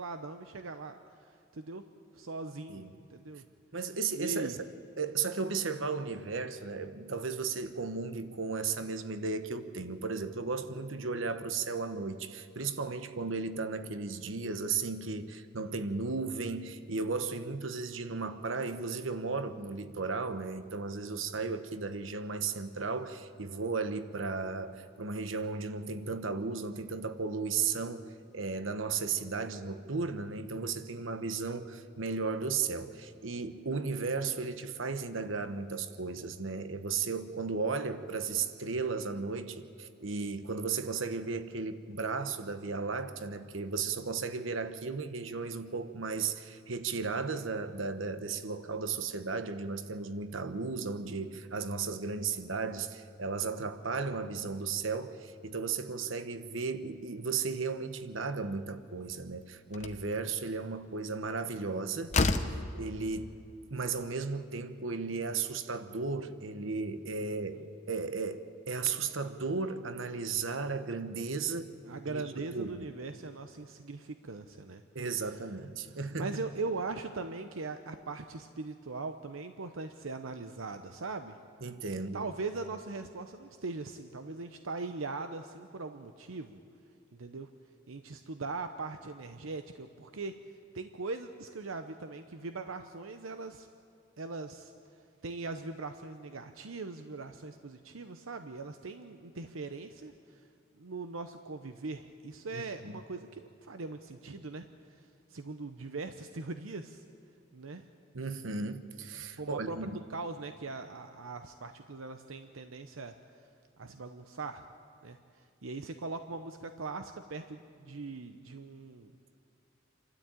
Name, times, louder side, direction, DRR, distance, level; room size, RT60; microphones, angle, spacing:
voice 1, 0.0-1.8 2.1-3.5 4.2-4.5 67.2-67.7 71.8-74.8 76.2-81.4 82.1-86.6 87.2-87.5 87.9-90.3 90.7-93.7 94.2-94.7 95.2-100.5 100.8-104.7 105.3-107.0 107.5-107.9 109.4-113.1 113.8-114.7 115.0-115.2 115.6-119.1, right 3 dB, 90° right, 8 dB, 0.8 m, -40 dB
voice 2, 3.7-4.7 5.0-62.2 62.7-63.4 63.7-67.6 67.9-71.7 72.1-72.8 74.9-76.3 81.6-82.3 102.5-103.0 108.1-110.0, right 4 dB, 75° right, 10 dB, 1.2 m, -35 dB
Slam, 59.1-59.2 59.7-60.1 61.6-61.7 62.1-62.6, left 3 dB, 35° left, 0.9 m, -28 dB
27.5 x 13.0 x 8.9 m, 2.4 s
head